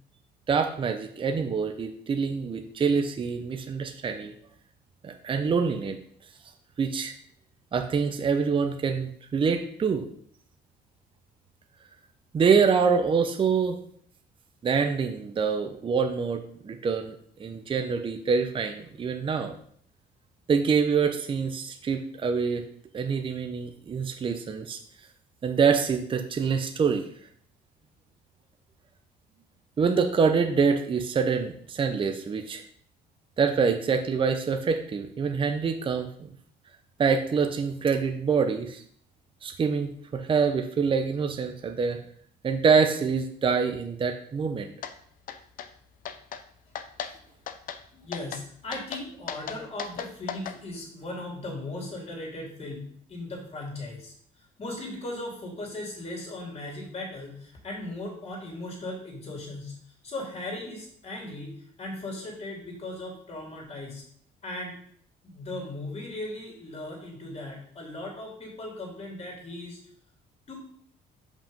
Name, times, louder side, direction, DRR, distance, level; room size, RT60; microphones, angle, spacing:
voice 1, 0.5-4.3 5.0-6.0 6.8-7.1 7.7-10.1 12.3-13.8 14.6-17.1 17.4-19.5 20.5-22.7 22.9-24.8 25.4-27.1 29.8-32.6 33.4-36.3 37.0-38.8 39.4-42.0 42.4-44.7, right 5 dB, 30° right, 5 dB, 0.7 m, -25 dB
sound 1, 44.8-44.9 45.3-45.7 46.0-46.4 46.7-47.1 47.5-47.8 48.1-48.4 48.7-50.6, left 8 dB, 55° left, 0.7 m, -36 dB
voice 2, 47.9-64.0 64.4-64.7 65.2-69.8 70.5-70.6, left 2 dB, 35° left, -1 dB, 2.7 m, -38 dB
5.5 x 5.2 x 5.4 m, 0.62 s
cardioid pair, 110°, 17 cm